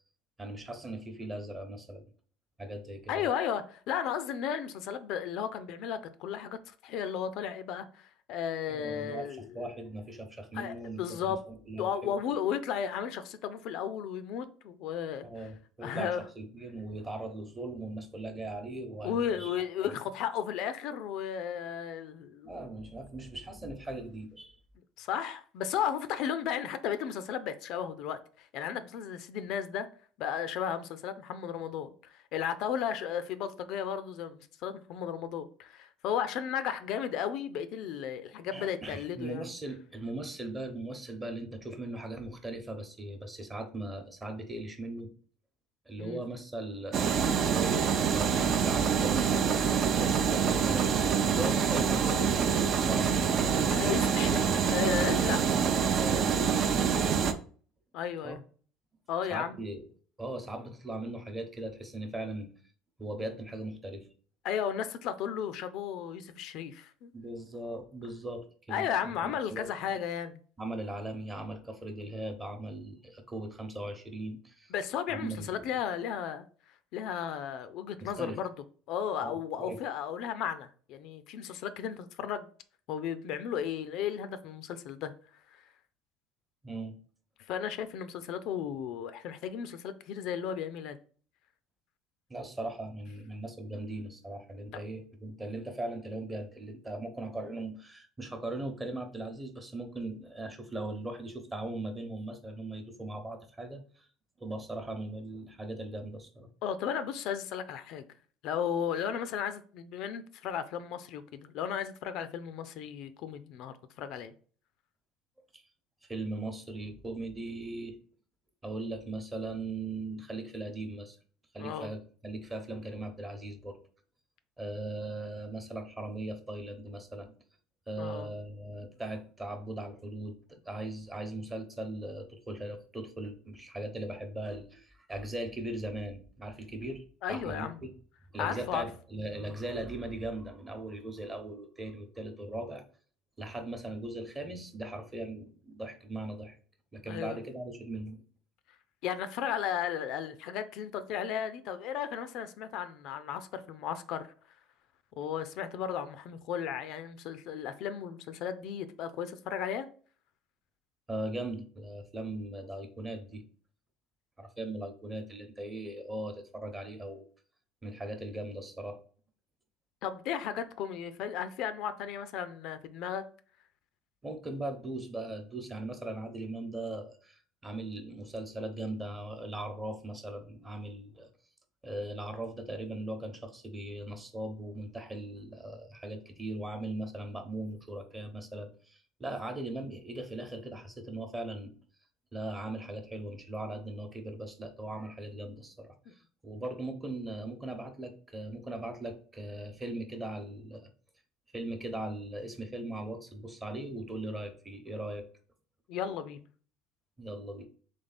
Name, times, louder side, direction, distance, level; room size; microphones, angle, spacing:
voice 1, 0.4-2.0 2.6-3.3 8.7-12.1 15.2-20.0 22.4-24.6 38.5-45.1 45.9-50.9 51.3-53.8 55.1-57.4 58.2-58.4 59.3-59.8 60.2-62.5 63.0-64.1 67.1-69.7 70.6-74.7 75.1-75.8 78.0-78.4 79.2-79.8 86.6-87.0 92.3-104.1 104.4-106.5 115.5-115.6 116.0-117.9 118.6-121.2 121.5-123.8 124.6-127.3 127.9-137.9 138.3-142.8 143.4-146.6 146.9-148.2 161.1-163.4 164.4-167.2 167.8-169.0 174.2-181.3 181.8-191.7 192.3-195.9 196.4-200.9 201.5-205.3 207.2-207.7, right 1 dB, 20° right, 0.9 m, -39 dB
voice 2, 3.1-8.0 8.3-9.7 10.5-11.4 11.8-15.5 15.8-16.2 19.0-22.5 25.0-29.9 30.2-39.5 46.0-46.2 53.7-55.4 57.9-58.4 59.1-59.6 64.4-67.1 68.7-70.4 74.7-76.4 76.9-78.5 78.9-82.5 82.9-85.1 85.5-85.6 87.4-91.0 106.6-108.1 108.4-114.3 121.6-121.9 128.0-128.3 137.2-137.8 138.4-138.9 147.1-147.4 149.0-154.3 155.2-159.9 170.0-173.2 205.9-206.5, left 8 dB, 65° left, 0.4 m, -34 dB
sound 1, 46.9-57.3, right 7 dB, 50° right, 0.5 m, -26 dB
3.4 x 3.3 x 4.1 m
supercardioid pair, 105°, 0 cm